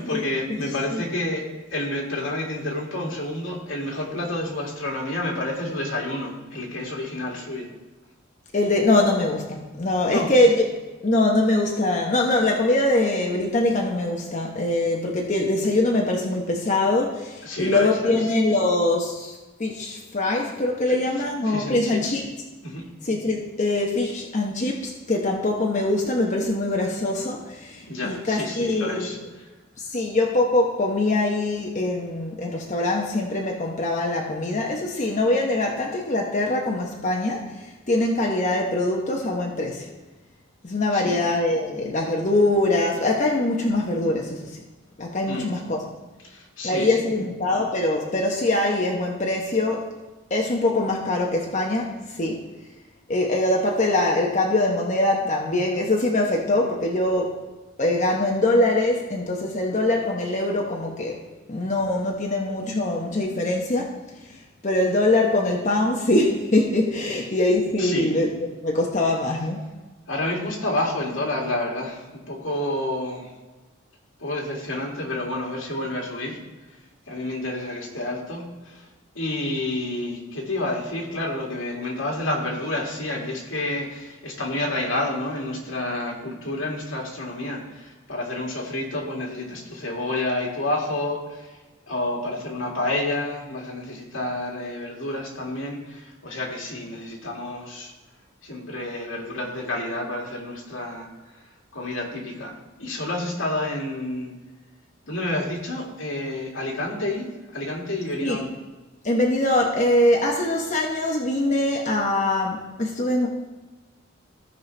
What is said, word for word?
Porque me parece que, el, perdona que te interrumpa un segundo, el mejor plato de su gastronomía me parece su desayuno, el que es original suyo. El de, no, no me gusta. No, no. Es que no, no me gusta. No, no, la comida de británica no me gusta, eh, porque el desayuno me parece muy pesado. Sí, y luego tienen los fish fries, creo que le llaman, o fish and chips. Uh-huh. Sí, eh, fish and chips, que tampoco me gusta, me parece muy grasoso. Ya, y casi, sí, sí, lo es. Sí, yo poco comía ahí en, en restaurantes, siempre me compraban la comida. Eso sí, no voy a negar, tanto Inglaterra como España tienen calidad de productos a buen precio. Es una variedad de, de las verduras. Acá hay mucho más verduras, eso sí. Acá hay mm. mucho más cosas. La vida es limitado, pero, pero sí hay, es buen precio. Es un poco más caro que España, sí. Eh, eh, aparte del cambio de moneda también, eso sí me afectó, porque yo eh, gano en dólares, entonces el dólar con el euro como que no, no tiene mucho, mucha diferencia. Pero el dólar con el pound sí, y ahí sí, sí. Me, me costaba más, ¿no? Ahora mismo está bajo el dólar, la verdad, un poco, un poco decepcionante, pero bueno, a ver si vuelve a subir, que a mí me interesa que esté alto. Y, ¿qué te iba a decir? Claro, lo que me comentabas de las verduras, sí, aquí es que está muy arraigado, ¿no?, en nuestra cultura, en nuestra gastronomía. Para hacer un sofrito, pues necesitas tu cebolla y tu ajo, o para hacer una paella vas a necesitar eh, verduras también, o sea que sí, necesitamos siempre verduras de calidad para hacer nuestra comida típica. ¿Y solo has estado en... ¿dónde me habías dicho? Eh, ¿Alicante y, Alicante y Benidorm? Sí, en Benidorm. Eh, hace dos años vine a... estuve en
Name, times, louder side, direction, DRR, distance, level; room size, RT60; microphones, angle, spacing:
voice 1, 0.0-1.4 1.7-7.7 10.0-10.3 17.4-18.1 20.9-21.0 21.5-22.2 22.6-22.8 27.9-29.2 40.9-41.2 45.2-45.6 46.2-47.2 67.8-68.1 70.1-73.3 74.2-76.4 77.1-78.8 79.1-91.5 91.9-97.9 98.4-101.1 101.7-102.5 102.8-104.3 105.1-107.3 107.5-108.5, left 1 dB, 80° left, -2 dB, 2.3 m, -29 dB
voice 2, 0.6-1.0 8.5-10.6 11.0-19.3 19.6-22.2 23.0-29.1 29.8-37.4 37.9-39.8 40.6-44.6 45.0-45.9 46.6-49.9 50.3-52.5 53.1-57.4 57.8-61.2 61.5-64.0 64.6-69.6 108.2-108.4 109.0-113.3, left 2 dB, 40° left, -1 dB, 0.9 m, -23 dB
16.5 x 5.6 x 3.3 m, 1.2 s
head